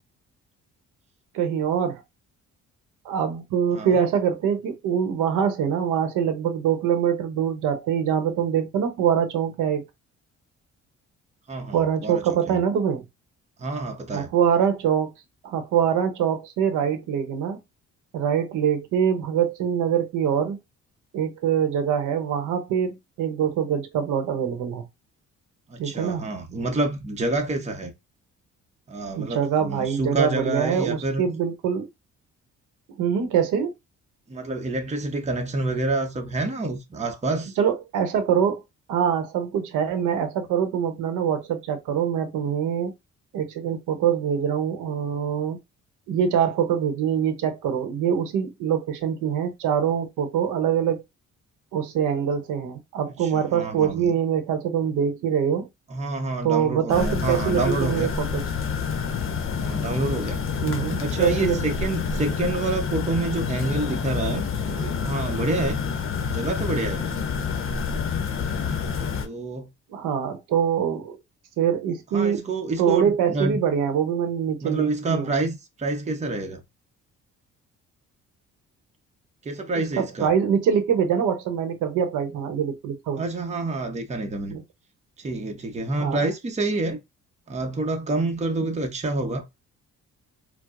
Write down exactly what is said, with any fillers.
कहीं और। अब फिर हाँ। ऐसा करते हैं कि उन वहां से ना, वहां से लगभग दो किलोमीटर दूर जाते ही, जहाँ पे तुम देखते हो ना फुवारा चौक है एक। हाँ हाँ, फुवारा फुहारा चौक का चौक पता है है। ना तुम्हें? हाँ हाँ, पता हाँ है। फुहारा चौक। हाँ फुहारा चौक से राइट लेके ना, राइट लेके भगत सिंह नगर की ओर एक जगह है वहां पे, एक दो सौ गज का प्लॉट अवेलेबल है। ठीक अच्छा, है ना। हाँ, मतलब जगह कैसा है? आ, मतलब जगह म, भाई सूखा जगह जगह बढ़िया है है या फिर उसके बिल्कुल। हम्म कैसे? मतलब इलेक्ट्रिसिटी कनेक्शन वगैरह सब है ना उस आसपास? चलो ऐसा करो। हाँ सब कुछ है। मैं ऐसा करो, तुम अपना ना व्हाट्सएप चेक करो, मैं तुम्हें एक सेकंड फोटोज भेज रहा हूँ। अ, ये चार फोटो भेजी है, ये चेक करो, ये उसी लोकेशन की हैं चारों फोटो, अलग अलग उससे एंगल से हैं। अब अच्छा, तुम्हारे पास हाँ हाँ पहुंच गई है मेरे ख्याल से, तुम देख ही रहे हो। हाँ हाँ, तो डाउनलोड हो बताओ गया, फिर हाँ कैसी हाँ, लगी डाउनलोड हो तुम्हें ये गया। फोटोज? हाँ, डाउनलोड हो हम्म गया। अच्छा, कैसी ये लगी? सेकंड सेकंड वाला फोटो में जो एंगल दिखा रहा है, हाँ बढ़िया है, जगह तो बढ़िया है। तो हाँ तो फिर हाँ, इसकी इसको इसको थोड़े पैसे भी अ, बढ़िया हैं, वो भी मैंने नीचे मतलब लिख इसका दिए हैं। प्राइस प्राइस कैसा रहेगा? कैसा प्राइस है इसका इसका? प्राइस नीचे लिख के भेजा ना व्हाट्सएप, मैंने कर दिया प्राइस, हाँ ये देखो लिखा हुआ अच्छा, हाँ हाँ, देखा नहीं था मैंने। है। ठीक है ठीक है, हाँ हाँ प्राइस भी सही है। आ, थोड़ा कम कर दोगे तो अच्छा होगा।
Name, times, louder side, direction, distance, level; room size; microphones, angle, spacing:
voice 1, 1.3-2.0 3.0-9.8 11.7-13.0 14.1-15.1 15.4-17.6 18.1-20.6 21.1-24.8 25.8-26.2 29.1-31.9 33.0-33.7 37.6-38.6 38.9-42.9 43.3-45.6 46.1-51.0 51.7-55.7 56.4-58.5 60.6-61.7 69.9-71.2 71.6-72.4 72.8-75.3 79.7-83.2 84.5-84.6 86.0-86.2 88.6-88.7, right 8 dB, 85° right, 0.8 m, -24 dB
voice 2, 3.7-4.1 11.5-12.6 13.6-14.3 25.7-27.9 28.9-31.3 34.3-37.6 53.2-54.1 55.9-58.1 59.5-60.4 61.0-65.8 66.3-67.2 69.2-69.7 72.1-73.6 74.6-76.6 79.4-80.3 83.2-84.6 85.2-87.0 87.5-89.4, right 2 dB, 20° right, 0.8 m, -28 dB
sound 1, 56.9-69.3, left 6 dB, 45° left, 0.7 m, -28 dB
4.5 x 2.0 x 2.4 m
cardioid pair, 90°, 30 cm